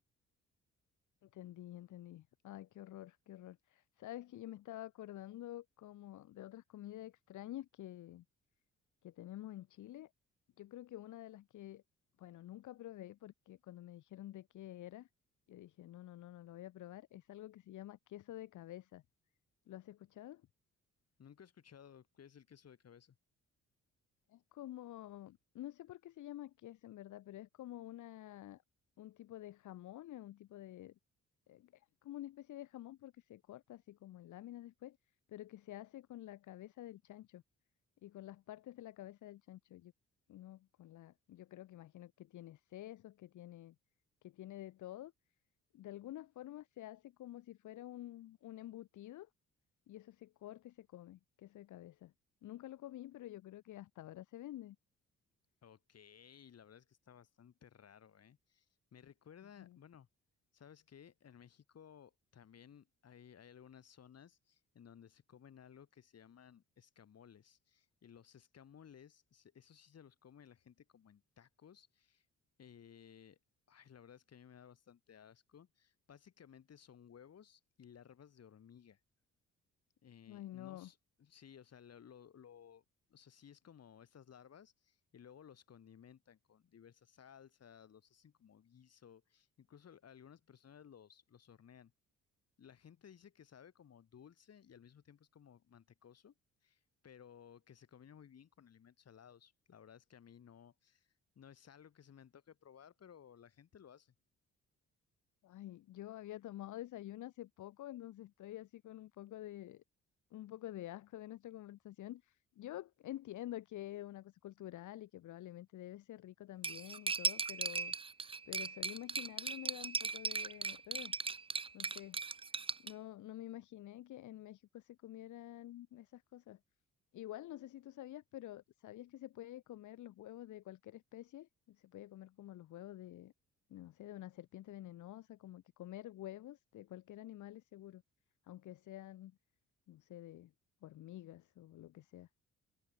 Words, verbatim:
Entendí, entendí. Ay, qué horror, qué horror. Sabes que yo me estaba acordando como de otras comidas extrañas que, que tenemos en Chile. Yo creo que una de las que, bueno, nunca probé porque cuando me dijeron de qué era, yo dije, no, no, no, no lo voy a probar. Es algo que se llama queso de cabeza. ¿Lo has escuchado? Nunca he escuchado qué es el queso de cabeza. Es como, no sé por qué se llama queso en verdad, pero es como una, un tipo de jamón, es un tipo de, eh, es como una especie de jamón porque se corta así como en láminas después, pero que se hace con la cabeza del chancho y con las partes de la cabeza del chancho. Yo, no, con la, yo creo que imagino que tiene sesos, que tiene, que tiene de todo. De alguna forma se hace como si fuera un, un embutido y eso se corta y se come, queso de cabeza. Nunca lo comí, pero yo creo que hasta ahora se vende. Ok, la verdad es que está bastante raro, ¿eh? Me recuerda, Ujú. bueno, ¿sabes qué? En México también hay, hay algunas zonas en donde se comen algo que se llaman escamoles. Y los escamoles, se- eso sí se los come la gente como en tacos. Eh, ay, la verdad es que a mí me da bastante asco. Básicamente son huevos y larvas de hormiga. Eh, Ay, no, no. s- sí, o sea, lo, lo, lo- o sea, sí es como estas larvas y luego los condimentan con diversas salsas, los hacen como guiso, incluso al- algunas personas los, los hornean. La gente dice que sabe como dulce y al mismo tiempo es como mantecoso, pero que se combina muy bien con alimentos salados. La verdad es que a mí no, no es algo que se me antoje probar, pero la gente lo hace. Ay, yo había tomado desayuno hace poco, entonces estoy así con un poco de, un poco de asco de nuestra conversación. Yo entiendo que es una cosa cultural y que probablemente debe ser rico también y todo, pero, pero solo imaginarlo me da un poco de, ugh, no sé, no, no me imaginé que en México se comieran esas cosas. Igual, no sé si tú sabías, pero ¿sabías que se puede comer los huevos de cualquier especie? Se puede comer como los huevos de, no sé, de una serpiente venenosa, como que comer huevos de cualquier animal es seguro, aunque sean, no sé, de hormigas o lo que sea.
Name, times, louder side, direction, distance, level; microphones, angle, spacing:
voice 1, 1.2-8.2 9.0-10.1 10.6-11.8 12.2-15.1 15.5-19.0 19.7-20.4 24.3-28.6 29.0-30.9 31.5-35.0 35.3-37.4 38.0-39.9 40.3-43.7 44.2-45.1 45.7-49.3 49.9-52.1 52.4-54.8 59.6-59.8 80.3-80.9 105.4-109.8 110.3-117.9 118.5-121.2 121.7-122.2 122.8-126.6 127.1-133.3 133.7-138.0 138.5-139.4 139.9-140.5 140.8-142.3, left 14 dB, 75° left, 1.5 m, -49 dB
voice 2, 21.2-23.2 55.6-58.7 58.9-60.1 60.5-72.3 72.6-73.4 73.7-79.0 80.0-91.9 92.6-96.3 96.6-104.1, left 8 dB, 55° left, 8.0 m, -59 dB
Cutlery silverware, 116.6-122.9, right 5 dB, 20° right, 0.5 m, -38 dB
cardioid pair, 90°, 30 cm